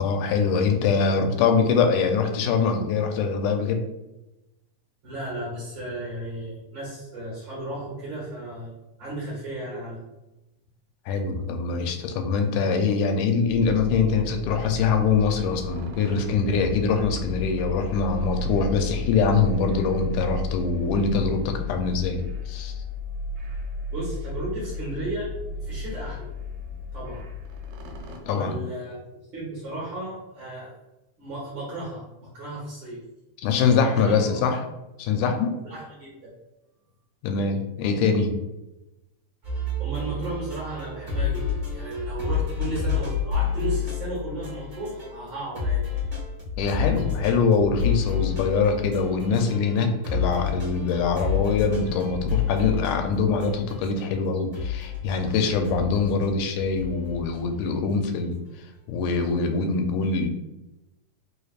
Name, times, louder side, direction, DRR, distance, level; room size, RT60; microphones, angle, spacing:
voice 1, 0.0-3.8 11.1-22.7 28.3-28.6 33.4-34.6 35.0-35.5 37.2-38.3 46.6-58.4 58.9-60.3, left 5 dB, 85° left, 5 dB, 2.0 m, -23 dB
voice 2, 5.0-8.7 9.0-10.0 23.9-25.3 25.6-26.3 26.9-27.2 28.2-28.9 29.3-30.7 31.2-33.0 33.6-34.4 35.6-36.3 39.8-45.9, right 2 dB, 55° right, -6 dB, 1.4 m, -34 dB
sound 1, 13.5-28.2, left 3 dB, 75° right, 1.8 m, -33 dB
sound 2, 39.4-45.3 45.5-54.1 54.5-57.7 59.0-59.3, left 6 dB, 35° right, 1.2 m, -29 dB
4.5 x 3.3 x 2.4 m, 0.98 s
omnidirectional pair, 3.5 m